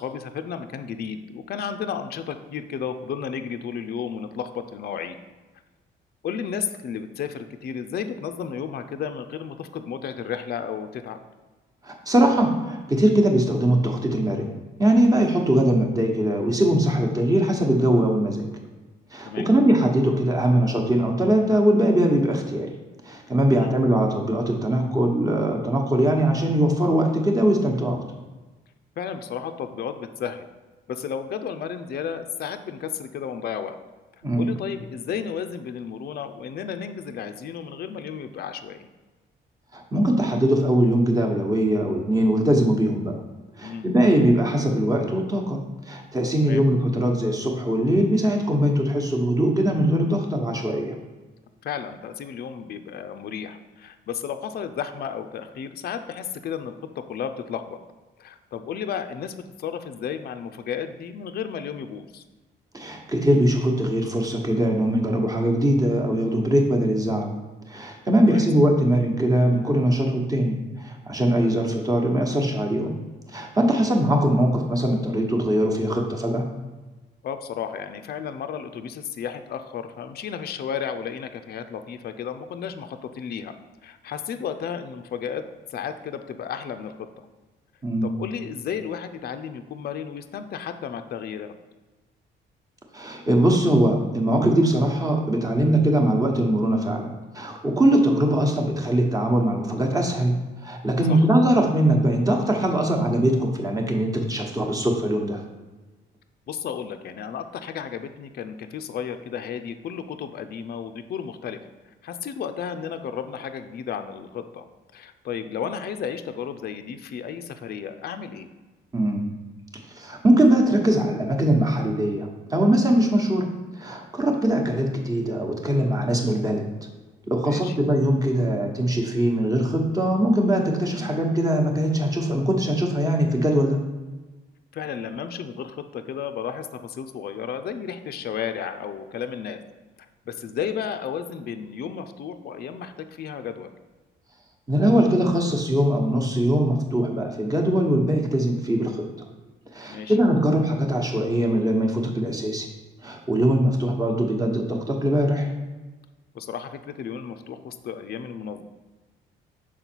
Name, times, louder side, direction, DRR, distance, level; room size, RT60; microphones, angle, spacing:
voice 1, 0.0-5.2 6.2-11.2 19.2-19.5 23.5-23.7 29.0-30.5 30.9-33.8 34.4-38.9 43.6-43.9 46.4-46.6 51.6-57.8 58.2-62.2 68.2-68.5 73.7-74.0 77.2-83.6 83.8-87.1 88.0-91.5 101.1-101.2 106.5-111.6 112.0-114.6 114.9-118.5 127.4-127.8 130.9-131.2 134.7-139.6 140.3-143.7 149.9-150.2 153.8-154.0 156.3-158.6, left 7 dB, 50° left, 8 dB, 0.5 m, -33 dB
voice 2, 11.8-14.5 14.8-18.4 19.1-22.7 23.0-28.0 34.2-34.5 39.7-43.1 43.6-50.9 62.7-67.3 67.7-72.9 73.3-76.4 87.8-88.1 92.9-100.4 100.6-105.4 118.9-119.3 120.0-123.5 123.7-126.6 127.3-133.8 144.7-148.9 149.7-152.7 153.0-155.5, right 1 dB, 20° right, 1 dB, 1.1 m, -21 dB
6.0 x 4.0 x 4.5 m, 1.2 s
cardioid pair, 90°, 20 cm